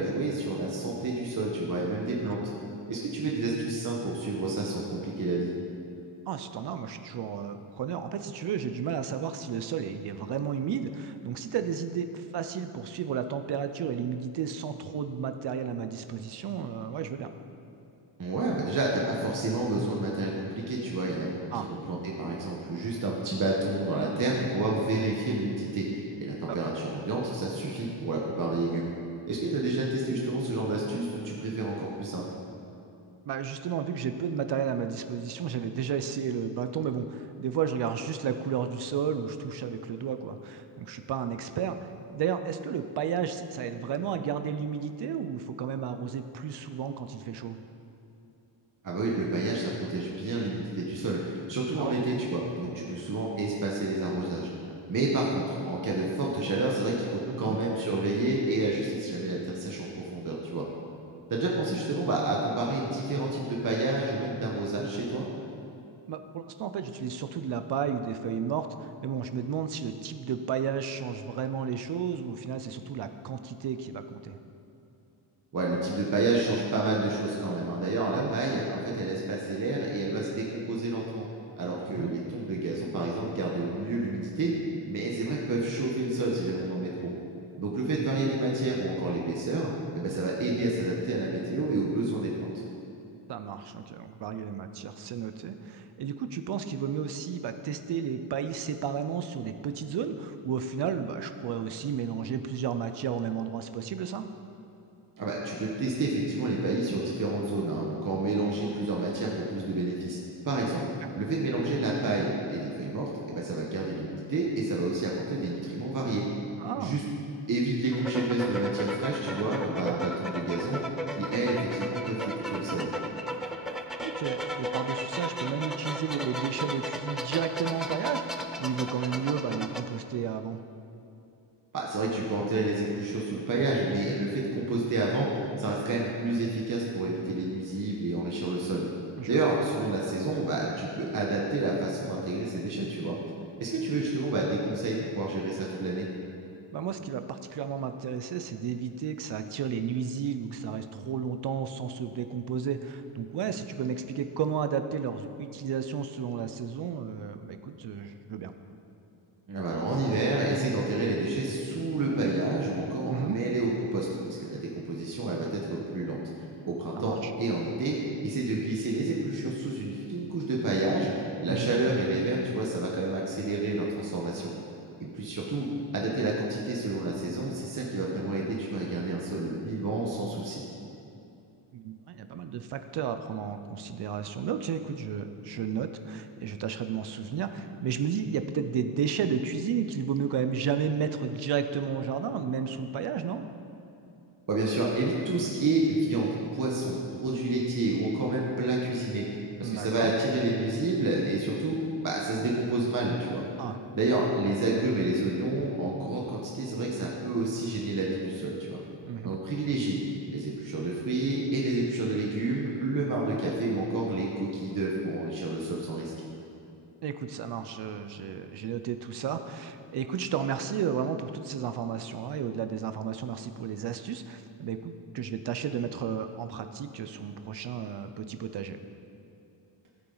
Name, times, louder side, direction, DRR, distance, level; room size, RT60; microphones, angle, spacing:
voice 1, 0.0-2.4 2.9-5.5 18.2-21.3 21.6-28.9 29.3-32.2 48.8-54.5 54.9-60.6 61.3-65.3 75.5-81.3 81.6-84.5 84.9-87.1 87.6-92.6 105.2-110.2 110.4-110.8 111.1-116.2 116.8-117.0 117.5-120.8 121.1-122.9 131.7-138.9 139.3-143.2 143.6-146.1 159.5-166.2 166.7-174.5 175.0-175.7 175.9-180.7 194.5-203.4 203.9-208.8 209.2-210.0 210.3-216.1, right 2 dB, 40° right, -2 dB, 1.0 m, -29 dB
voice 2, 6.3-17.3 21.5-21.7 26.5-26.6 33.3-47.6 51.8-52.0 57.3-57.6 66.1-74.4 78.1-78.3 81.9-82.1 93.3-104.3 111.0-111.1 116.6-117.0 119.8-120.0 124.0-130.6 139.2-139.5 146.7-158.5 163.1-163.4 167.0-167.3 171.5-171.8 181.7-193.4 199.6-200.1 203.6-203.8 209.0-209.4 217.0-228.8, right 8 dB, 55° right, 9 dB, 0.5 m, -32 dB
sound 1, 117.9-129.8, equal, ahead, 0.3 m, -35 dB
14.0 x 8.7 x 3.9 m, 2.7 s
wide cardioid pair, 165°, 50 cm